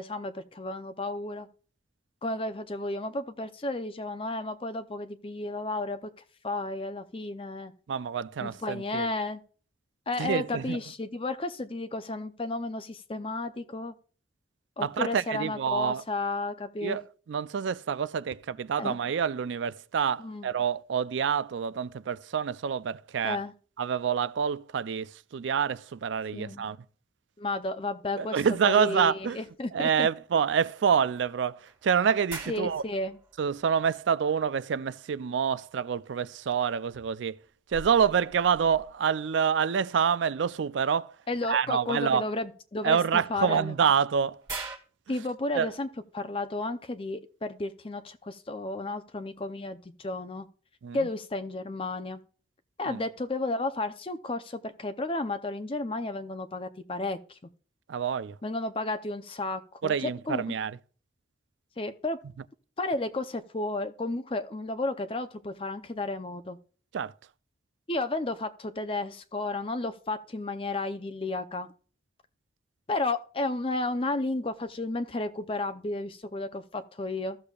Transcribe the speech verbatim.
esame perché avevano paura. Come che facevo io, ma poi le persone dicevano, eh, ma poi dopo che ti pigli la laurea, poi che fai? Alla fine Mamma, quante ne non ho fai sentite. niente. Eh, eh, capisci? Tipo, per questo ti dico se è un fenomeno sistematico A oppure parte se che era una tipo, cosa, capì? io non so se sta cosa ti è capitata, Eh, ma io all'università mm, ero odiato da tante persone solo perché eh, avevo la colpa di studiare e superare gli sì. esami. Ma do- vabbè, questo Questa cosa poi... è, fo- è folle, proprio. Cioè, non è che dici tu, Sì, sì. so- sono mai stato uno che si è messo in mostra col professore, cose così. Cioè, solo perché vado al- all'esame e lo supero, È lo- eh no, qualcosa che quello dovre- è un dovresti fare. raccomandato. Tipo, pure ad Eh, esempio ho parlato anche di, per dirti, no, c'è questo un altro amico mio a Digiano, che mm, lui sta in Germania e ha mm. detto che voleva farsi un corso perché i programmatori in Germania vengono pagati parecchio, A voglia. vengono pagati un sacco, Pure gli cioè comunque infermieri. sì, però fare le cose fuori, comunque un lavoro che tra l'altro puoi fare anche da remoto. Certo. Io avendo fatto tedesco, ora non l'ho fatto in maniera idilliaca, però è un- è una lingua facilmente recuperabile visto quello che ho fatto io.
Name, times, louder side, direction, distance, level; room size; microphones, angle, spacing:
voice 1, 0.0-1.5 2.2-6.1 6.4-7.7 8.4-9.4 10.1-13.9 14.8-17.0 18.8-18.9 20.2-20.5 23.2-23.5 26.3-26.7 27.4-28.4 28.6-30.1 32.5-33.2 41.3-43.0 43.3-43.7 45.1-45.9 46.1-50.5 50.9-52.2 52.8-57.4 58.4-60.4 61.8-62.2 62.8-66.6 67.9-71.7 72.9-77.4, left 2 dB, 30° left, 0.5 m, -32 dB
voice 2, 7.9-9.1 10.2-10.8 14.8-16.0 16.8-23.4 23.8-26.8 28.2-29.4 29.7-32.8 33.4-37.4 37.7-41.1 41.4-42.3 42.8-44.4 45.5-45.7 50.8-51.1 52.9-53.0 57.9-58.4 59.8-60.8 66.9-67.1, right 7 dB, 75° right, 0.4 m, -27 dB
sound 1, 29.5-29.7 30.1-30.2 31.2-34.6 36.4-39.5 41.2-41.4 43.5-44.8, right 4 dB, 20° right, 2.0 m, -45 dB
15.0 x 6.7 x 2.3 m
head